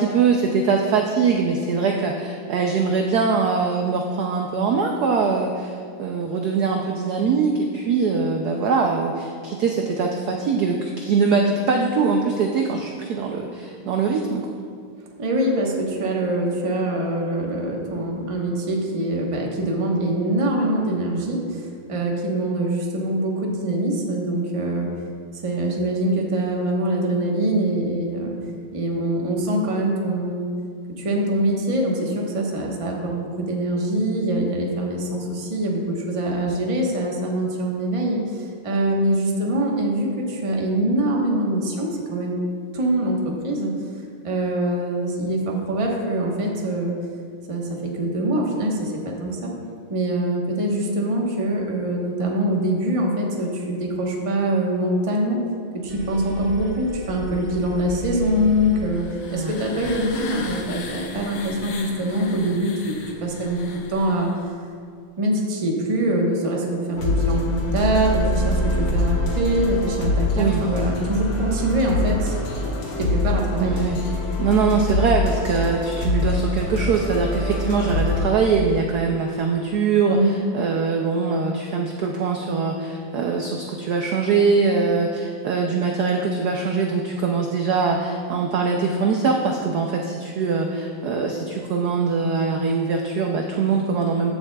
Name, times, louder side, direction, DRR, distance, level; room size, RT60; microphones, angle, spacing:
voice 1, 0.0-14.4 59.3-59.6 70.4-70.6 73.6-74.0 74.4-94.3, right 5 dB, 80° right, 2 dB, 0.8 m, -22 dB
voice 2, 15.2-24.9 25.3-28.4 28.7-30.5 31.0-42.4 42.7-43.7 44.2-46.9 47.5-49.5 49.9-55.4 55.7-62.9 63.2-63.6 63.9-64.3 65.2-72.3 73.0-73.9 80.1-80.4, right 1 dB, 25° right, -1 dB, 0.6 m, -24 dB
sound 1, 55.9-59.5, equal, 55° right, 1.2 m, -35 dB
sound 2, 58.7-64.5, left 4 dB, 80° left, 1.7 m, -36 dB
sound 3, 67.0-78.2, left 2 dB, 60° left, 1.7 m, -24 dB
15.0 x 7.2 x 2.3 m, 2.3 s
omnidirectional pair, 2.4 m